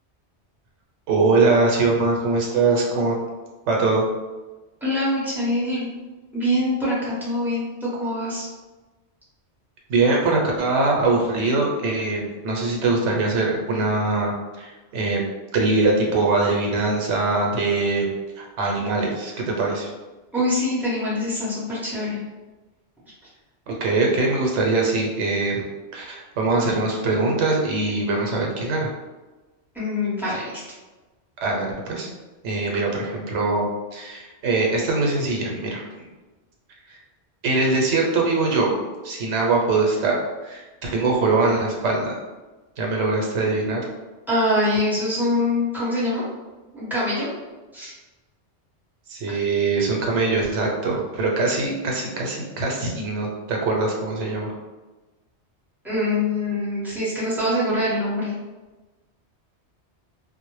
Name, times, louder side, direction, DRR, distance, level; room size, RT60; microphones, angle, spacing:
voice 1, 1.1-3.2 3.7-4.1 9.9-15.2 15.5-18.1 18.4-19.9 23.7-25.6 25.9-28.9 31.4-32.1 32.4-33.7 33.9-36.1 37.4-38.7 39.0-40.2 40.4-42.2 42.8-43.9 49.1-54.5, right 3 dB, 85° right, -1 dB, 0.9 m, -22 dB
voice 2, 4.8-5.9 6.3-8.5 20.3-22.2 29.7-30.5 44.3-46.2 46.7-47.3 47.7-47.9 49.3-49.5 55.8-58.3, left 1 dB, ahead, -10 dB, 0.8 m, -24 dB
2.1 x 2.0 x 2.9 m, 1.2 s
omnidirectional pair, 1.2 m